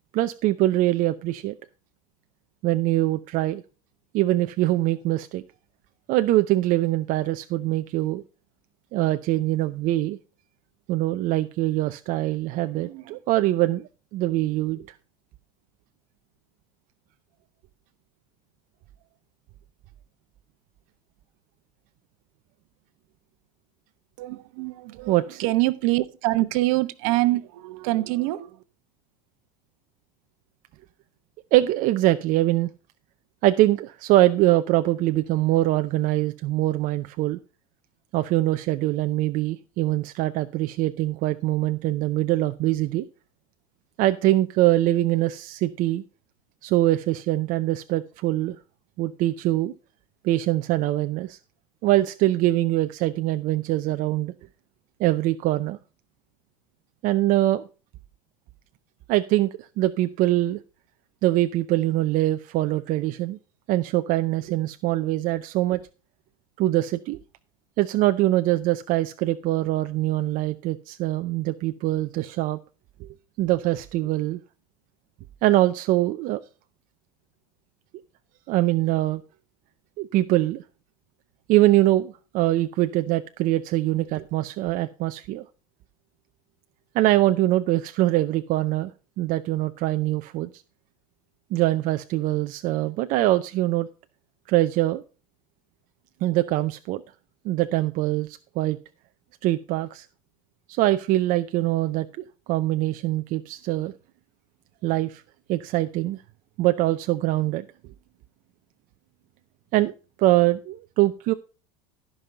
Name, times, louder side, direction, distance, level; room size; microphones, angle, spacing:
voice 1, 0.1-1.5 2.6-3.6 4.1-5.4 6.1-8.2 8.9-10.2 10.9-14.9 25.1-25.4 31.5-32.7 33.4-37.4 38.1-43.1 44.0-46.0 46.6-48.6 49.0-49.7 50.2-51.4 51.8-54.3 55.0-55.8 57.0-57.7 59.1-60.6 61.2-63.4 63.7-65.8 66.6-67.2 67.8-72.6 73.0-73.1 73.4-74.4 75.4-76.4 78.5-79.2 80.0-80.6 81.5-85.4 86.9-88.9 89.2-90.5 91.5-93.9 94.5-95.0 96.2-97.0 97.4-98.8 99.4-100.1 100.7-102.1 102.5-103.9 104.8-105.2 105.5-106.2 106.6-107.7 109.7-109.9 110.2-111.3, right 16 dB, 50° right, 0.6 m, -23 dB
voice 2, 24.2-25.1 25.4-28.6, right 19 dB, 65° right, 1.0 m, -25 dB
13.5 x 5.6 x 5.5 m
hypercardioid pair, 100°, 18 cm